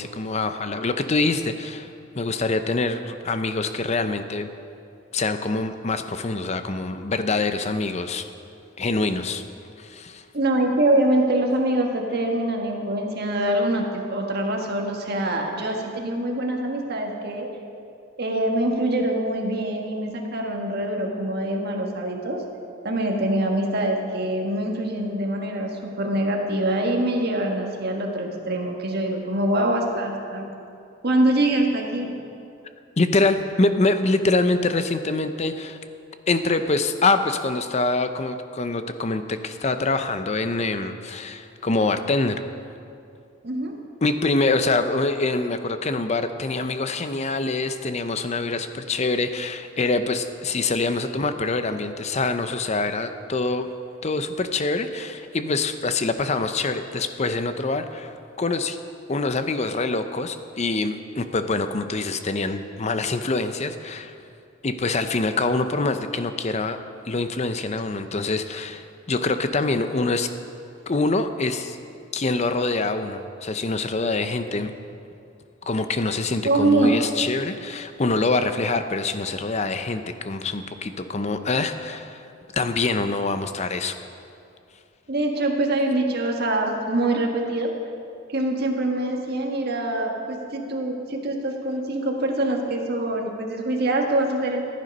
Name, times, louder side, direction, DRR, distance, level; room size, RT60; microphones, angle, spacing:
voice 1, 0.0-4.5 5.1-8.3 8.8-9.4 9.8-10.2 33.0-35.8 36.3-42.4 44.0-53.7 54.0-58.8 59.1-64.1 64.6-66.8 67.0-70.3 70.9-71.8 72.1-74.7 75.7-82.2 82.5-84.0, left 3 dB, 35° left, 9 dB, 0.6 m, -25 dB
voice 2, 10.3-17.5 18.2-22.4 22.8-25.7 26.0-30.5 31.0-32.2 43.4-43.7 76.4-77.0 85.1-87.7 88.3-94.6, right 1 dB, 50° right, 1 dB, 1.6 m, -24 dB
14.5 x 9.6 x 5.4 m, 2.5 s
head